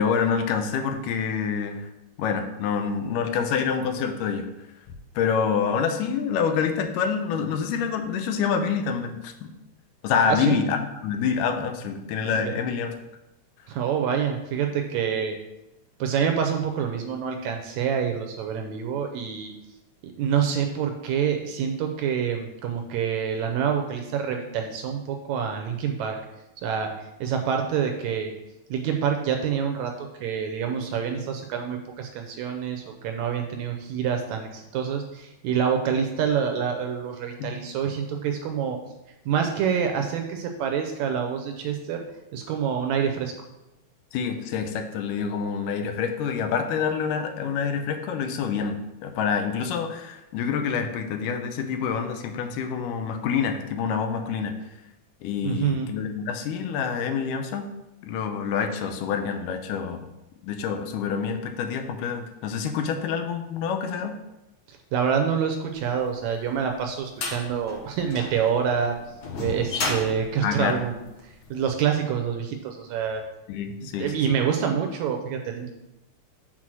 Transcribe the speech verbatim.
bueno, no alcancé porque, bueno, no, no alcancé a ir a un concierto de ellos. Pero aún así, la vocalista actual, no, no sé si la con- de hecho se llama Billy también. O sea, ¿Ah, Billy, sí? ah, Billy Armstrong, tiene la de Emily Armstrong. Oh, vaya, fíjate que pues a mí me pasa un poco lo mismo, no alcancé a irlos a ver en vivo y, y no sé por qué, siento que como que la nueva vocalista revitalizó un poco a Linkin Park, o sea, esa parte de que Linkin Park ya tenía un rato que, digamos, habían estado sacando muy pocas canciones o que no habían tenido giras tan exitosas y la vocalista la- la- los revitalizó y siento que es como, más que hacer que se parezca a la voz de Chester, es como un aire fresco. Sí, sí, exacto, le dio como un aire fresco y aparte de darle una- un aire fresco, lo hizo bien. Para, incluso yo creo que las expectativas de ese tipo de bandas siempre han sido como masculinas, tipo una voz masculina. Y Ujú. creo que así la Emily Armstrong lo, lo ha hecho súper bien, lo ha hecho, de hecho, superó mis expectativas completamente. No sé si escuchaste el álbum nuevo que sacó. La verdad no lo he escuchado, o sea, yo me la paso escuchando Meteora, este, ¿qué Ah, otro álbum? claro. Los clásicos, los viejitos, o sea, Sí, sí, sí, y me sí. gusta mucho, fíjate.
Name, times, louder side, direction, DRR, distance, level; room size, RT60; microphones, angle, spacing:
voice 1, 0.0-1.9 2.2-4.5 5.2-9.5 10.0-13.0 37.4-37.5 44.1-54.5 55.2-57.7 58.0-60.1 60.4-64.1 70.4-70.8 73.5-74.1, left 6 dB, 90° left, 6 dB, 2.3 m, -27 dB
voice 2, 10.3-10.6 12.3-12.5 13.7-15.4 16.0-19.5 20.0-26.2 26.6-28.3 28.7-38.8 39.2-42.0 42.3-43.3 55.4-55.9 64.7-69.0 69.4-71.0 71.5-73.2 74.0-75.7, right 7 dB, 75° right, 4 dB, 1.7 m, -27 dB
sound 1, 66.1-71.5, left 3 dB, 65° left, 1.2 m, -33 dB
6.2 x 4.1 x 6.0 m, 0.97 s
omnidirectional pair, 3.7 m